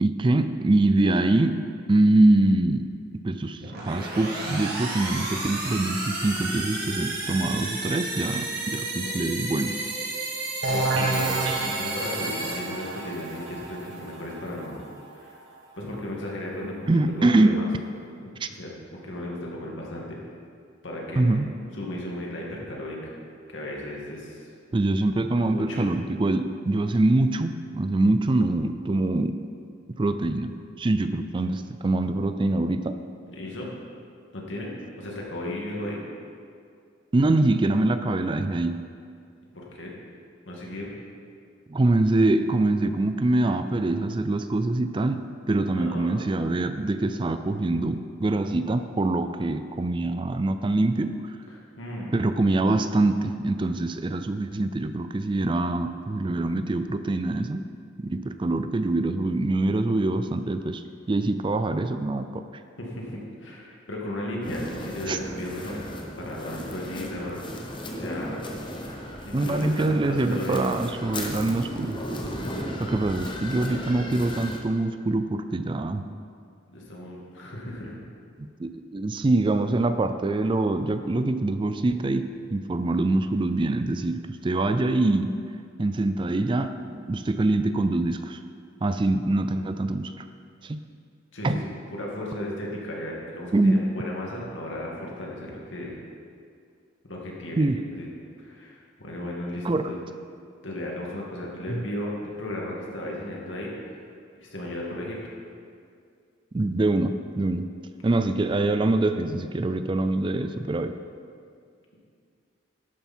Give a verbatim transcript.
¿Y qué? Y de ahí, mm, pues sus cascos de aproximadamente tiene por ahí veinticinco, entonces usted se toma dos o tres, ya, ya cumple bueno. Pues porque no exageré con el problema más. O sea, porque no le gusta comer bastante para Ujú. que sume y sume la hipercalórica, que a veces es Pues yo siempre he tomado mucho. calórico, igual yo hace mucho, hace mucho no tomo proteína. Sí, yo creo que donde esté tomando proteína ahorita. ¿Y eso? ¿No tiene? O sea, se acabó ahí, dejó ahí. No, ni siquiera me la acabé, la dejé ahí. ¿Por qué? ¿No ha seguido? Comencé, comencé como que me daba pereza hacer las cosas y tal, pero también comencé a Ah, ver de que estaba cogiendo grasita, por lo que comía no tan limpio, pero mm, comía bastante, entonces era suficiente. Yo creo que si era, si le hubiera metido proteína a esa, hipercalórica, yo hubiera subido, me hubiera subido bastante de peso. Y ahí sí para bajar eso, no, papi. pero con una línea, yo le envío que para, para tanto así, pero, o sea, Una limpia le sirve para subir al músculo. Lo que pasa es que yo ahorita no quiero tanto músculo porque ya, estamos, eh, sí, digamos en la parte de lo, ya lo que quiero es bolsita y, y formar los músculos bien, es decir, que usted vaya y en sentadilla usted caliente con dos discos, así no tenga tanto músculo, ¿sí? sí, sí, sí, pura fuerza de estética, ya, digamos que tiene buena masa, ahora fortalecer lo que, lo que tiene, Sí. sí. Bueno, bueno, listo, entonces, Correcto. entonces le hagamos una cosa, yo le envío el programa que estaba diseñando ahí, y usted me ayuda a corregirlo. De uno, de uno. Además, si quiere, ahí hablamos de defensa, si quiere ahorita hablamos de superávit.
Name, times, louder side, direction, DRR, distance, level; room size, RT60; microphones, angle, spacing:
voice 1, 0.0-9.7 16.9-17.6 18.4-18.5 21.2-21.5 24.7-29.4 30.0-33.0 37.1-38.8 41.7-51.2 52.1-57.6 58.0-60.8 61.1-62.4 65.1-65.2 69.3-72.0 72.8-76.1 78.4-85.4 85.8-88.4 88.8-90.2 90.6-90.8 91.4-91.6 93.5-93.9 97.6-97.8 99.6-99.9 101.7-101.8 106.5-107.7 108.0-111.0, right 2 dB, 25° right, 10 dB, 0.4 m, -24 dB
sound 1, 3.6-13.3, right 2 dB, 50° right, 2.3 m, -32 dB
chesse whirl, 10.6-16.2, right 3 dB, 80° right, 1.8 m, -30 dB
voice 2, 10.7-14.8 15.1-15.4 15.8-16.9 17.2-17.6 18.2-20.2 20.8-21.4 21.7-23.1 23.5-24.4 25.4-25.8 33.3-33.7 34.3-36.0 39.5-39.9 40.5-40.9 45.7-46.1 51.5-52.1 62.8-65.7 66.2-67.4 68.0-68.4 69.2-70.6 76.7-78.0 91.3-96.0 97.1-97.7 97.9-98.1 98.4-100.0 100.6-104.0 104.4-105.2, left 1 dB, 75° left, -3 dB, 2.3 m, -35 dB
sound 2, 64.4-74.6, equal, 25° left, 1.1 m, -35 dB
11.5 x 9.2 x 4.4 m, 2.3 s
head